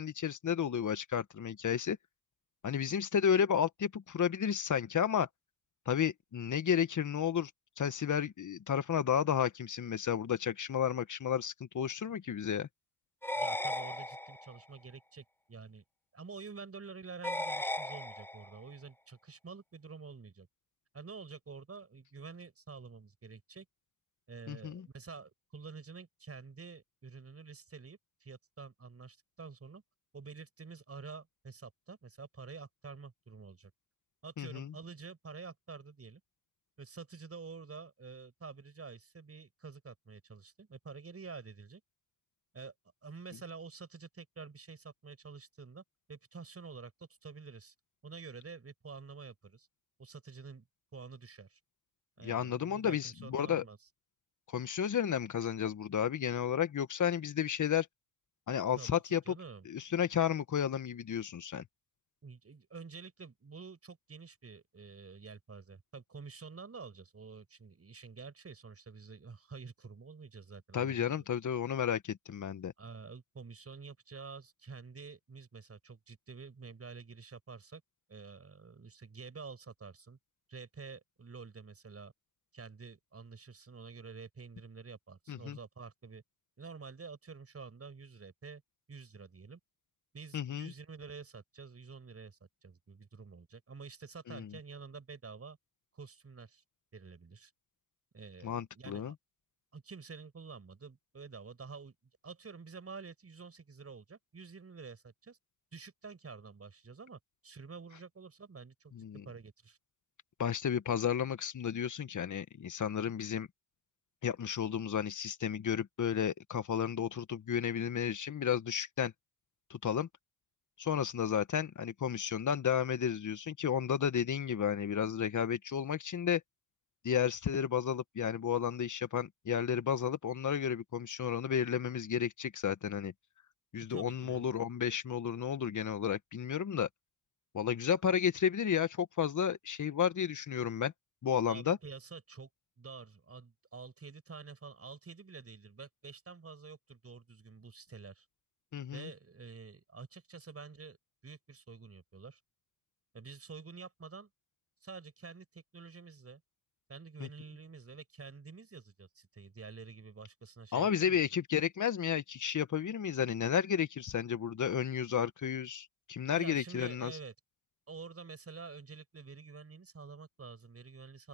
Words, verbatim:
içerisinde de oluyor bu açık artırma hikayesi. Hani bizim sitede öyle bir altyapı kurabiliriz sanki ama tabii ne gerekir ne olur? Sen siber e, tarafına daha da hakimsin mesela, burada çakışmalar makışmalar sıkıntı oluşturur mu ki bize ya? Ya tabii orada ciddi bir çalışma gerekecek yani. Ama oyun vendorlarıyla herhangi bir ilişkimiz olmayacak orada. O yüzden çakışmalık bir durum olmayacak. Ha, ne olacak orada? E, Güveni sağlamamız gerekecek. Hı Ee, hı. Mesela kullanıcının kendi ürününü listeleyip fiyatından anlaştıktan sonra o belirttiğimiz ara hesapta mesela parayı aktarma durumu olacak. Hı Atıyorum hı. alıcı parayı aktardı diyelim. Ve satıcı da orada e, tabiri caizse bir kazık atmaya çalıştı ve para geri iade edilecek. E, Ama mesela o satıcı tekrar bir şey satmaya çalıştığında reputasyon olarak da tutabiliriz. Ona göre de bir puanlama yaparız. O satıcının puanı düşer. Ya E, anladım onu Bir da, daha biz kimse bu onu arada almaz. komisyon üzerinden mi kazanacağız burada abi genel olarak, yoksa hani biz de bir şeyler hani al Tabii sat yapıp canım. üstüne kar mı koyalım gibi diyorsun sen? Öncelikle bu çok geniş bir e, yelpaze. Tabii komisyondan da alacağız. O şimdi işin gerçeği, sonuçta biz de hayır kurumu olmayacağız zaten Tabii canım, amacımız. tabii tabii, onu merak ettim ben de. Eee, komisyon yapacağız. Kendimiz mesela çok ciddi bir meblağla giriş yaparsak eee, işte G B al satarsın. R P LoL'de mesela kendi anlaşırsın. Ona göre R P indirimleri Hı yaparsın. O hı. zaman farklı bir, normalde atıyorum şu anda yüz R P yüz lira diyelim. Hı Biz hı. yüz yirmi liraya satacağız, yüz on liraya satacağız gibi bir durum olacak. Ama işte Hı. satarken yanında bedava kostümler verilebilir. Eee, yani Mantıklı. kimsenin kullanmadığı bedava daha u- atıyorum bize maliyeti yüz on sekiz lira olacak. yüz yirmi liraya satacağız. Düşükten kardan başlayacağız ama sürüme vuracak olursam bence çok ciddi para Hmm. getirir. Başta bir pazarlama kısmında diyorsun ki hani insanların bizim yapmış olduğumuz hani sistemi görüp böyle kafalarında oturtup güvenebilmeleri için biraz düşükten tutalım. Sonrasında zaten hani komisyondan devam ederiz diyorsun ki onda da dediğin gibi hani biraz rekabetçi olmak için de diğer siteleri baz alıp, yani bu alanda iş yapan yerleri baz alıp onlara göre bir komisyon oranı belirlememiz gerekecek zaten, hani E, yüzde on tabii mu ki. olur on beş mi olur ne olur genel olarak bilmiyorum da valla güzel para getirebilir ya, çok fazla şey var diye düşünüyorum ben bu Abi alanda. piyasa çok dar. altı yedi tane falan, altı yedi bile değildir. Bak beşten fazla yoktur doğru düzgün bu siteler. Hı hı. Ve e, açıkçası bence büyük bir soygun yapıyorlar. Ya biz soygun yapmadan sadece kendi teknolojimizle, kendi Hı hı. güvenilirliğimizle ve kendimiz yazacağız siteyi. Diğerleri gibi başkasına şey Ama bize bir yaptırmayacağız. ekip gerekmez mi ya? İki kişi yapabilir miyiz? Hani neler gerekir sence burada? Ön yüz, arka yüz. Kimler Ya gerekir? şimdi Hani nasıl? evet, orada mesela öncelikle veri güvenliğini sağlamak lazım. Veri güvenliği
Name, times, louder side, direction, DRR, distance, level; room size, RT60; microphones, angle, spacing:
voice 1, 0.0-2.0 2.6-5.3 5.8-7.5 7.8-12.7 24.5-24.9 34.4-34.7 52.2-53.6 54.5-57.9 58.5-59.3 59.6-61.6 70.7-72.7 85.3-85.6 90.3-90.7 94.3-94.6 98.4-99.1 108.9-109.2 110.4-113.5 114.2-119.1 119.7-120.1 120.8-126.4 127.0-133.1 133.7-136.9 137.5-140.9 141.2-141.8 148.7-149.1 157.2-157.3 160.7-167.1, left 8 dB, 55° left, 1.6 m, -32 dB
sound 1, 13.2-14.6 17.2-18.6, left 1 dB, 5° left, 4.7 m, -36 dB
voice 2, 13.4-15.8 16.1-20.5 20.9-23.7 24.3-29.8 30.1-33.7 34.2-36.2 36.8-41.8 42.5-42.7 43.0-45.8 46.1-47.7 48.0-49.7 50.0-50.6 50.9-51.6 52.2-53.8 58.8-59.7 62.2-71.2 72.8-77.8 78.1-80.2 80.5-82.1 82.5-86.2 86.6-88.6 88.9-89.6 90.1-95.6 95.9-96.6 96.9-97.5 98.1-99.1 99.7-101.9 102.2-105.4 105.7-108.9 109.2-109.8 133.8-134.5 141.5-142.5 142.8-148.3 148.9-151.0 151.2-152.4 153.1-154.3 154.8-156.4 156.9-161.3 166.3-167.3 167.9-171.3, right 5 dB, 40° right, 7.7 m, -49 dB
open air
supercardioid pair, 60°, 36 cm